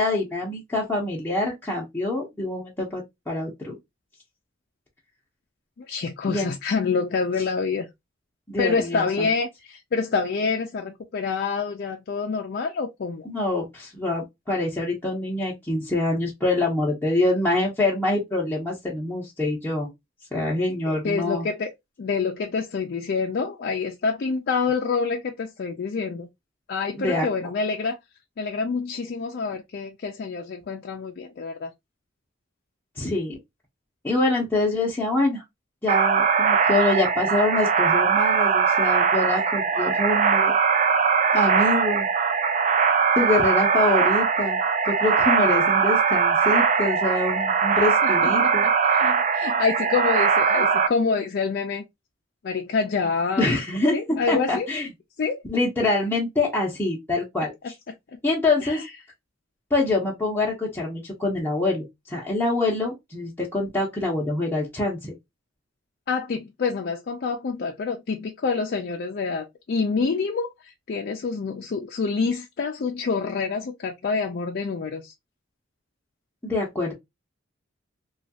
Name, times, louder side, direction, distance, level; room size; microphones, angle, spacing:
voice 1, 0.0-3.8 6.3-6.5 8.5-9.3 13.2-19.9 20.3-21.5 27.0-27.3 33.0-33.3 34.0-35.4 35.8-40.6 41.3-42.1 43.2-44.6 44.9-48.6 53.4-54.9 55.5-57.7 58.2-58.8 59.7-65.1 76.4-76.9, left 2 dB, 10° left, 0.7 m, -25 dB
voice 2, 5.8-7.9 8.6-13.3 20.9-21.7 22.0-26.3 26.7-28.0 28.4-31.7 48.0-51.8 52.4-53.5 53.9-54.7 55.2-55.4 58.6-58.9 66.1-75.1, left 4 dB, 55° left, 0.4 m, -27 dB
sound 1, 35.9-50.9, right 6 dB, 40° right, 0.4 m, -21 dB
3.0 x 2.3 x 2.7 m
head